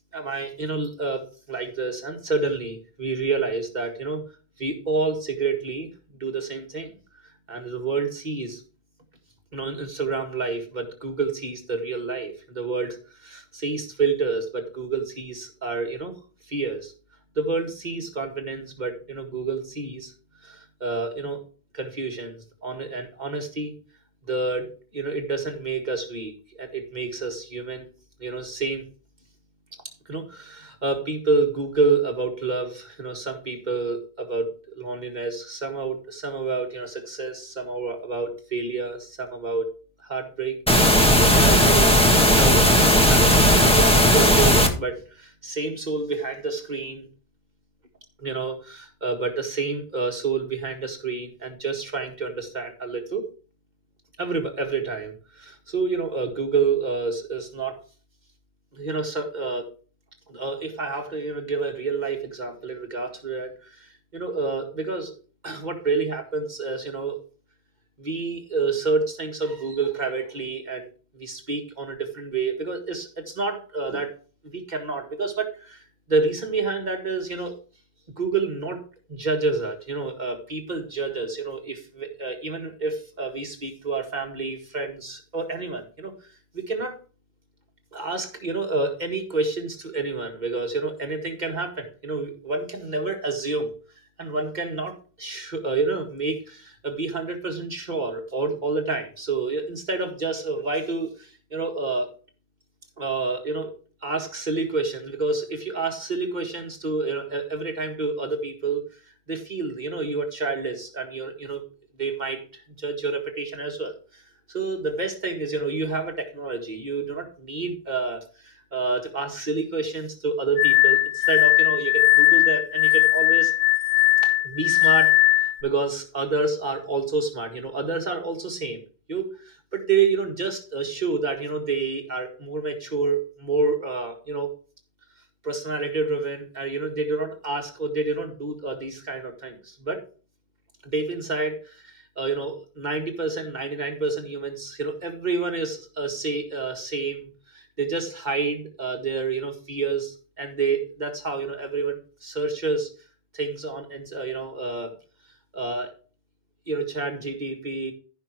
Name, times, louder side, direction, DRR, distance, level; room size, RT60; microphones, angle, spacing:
voice 1, 0.1-4.2 4.6-5.9 6.2-6.9 7.5-8.6 9.5-16.1 16.5-16.9 17.4-20.1 20.4-21.4 21.7-23.7 24.3-27.9 28.2-28.9 30.1-39.7 40.0-41.0 41.2-42.6 42.9-47.1 48.2-53.2 54.2-57.8 58.7-59.7 60.3-65.1 65.4-67.2 68.0-74.2 74.4-77.6 78.2-78.8 79.1-87.0 87.9-93.7 94.2-102.1 103.0-103.7 104.0-108.8 109.3-111.6 112.0-114.2 114.5-123.5 124.2-125.1 125.4-128.8 129.1-134.5 135.4-140.0 140.8-152.9 153.3-154.9 155.5-155.9 156.7-157.9, right 4 dB, 45° right, 3 dB, 2.0 m, -28 dB
sound 1, 40.7-44.7, equal, 5° left, 1.4 m, -16 dB
Glass, 120.6-125.6, left 17 dB, 55° left, 1.0 m, -18 dB
15.0 x 6.0 x 3.1 m, 0.37 s
omnidirectional pair, 1.0 m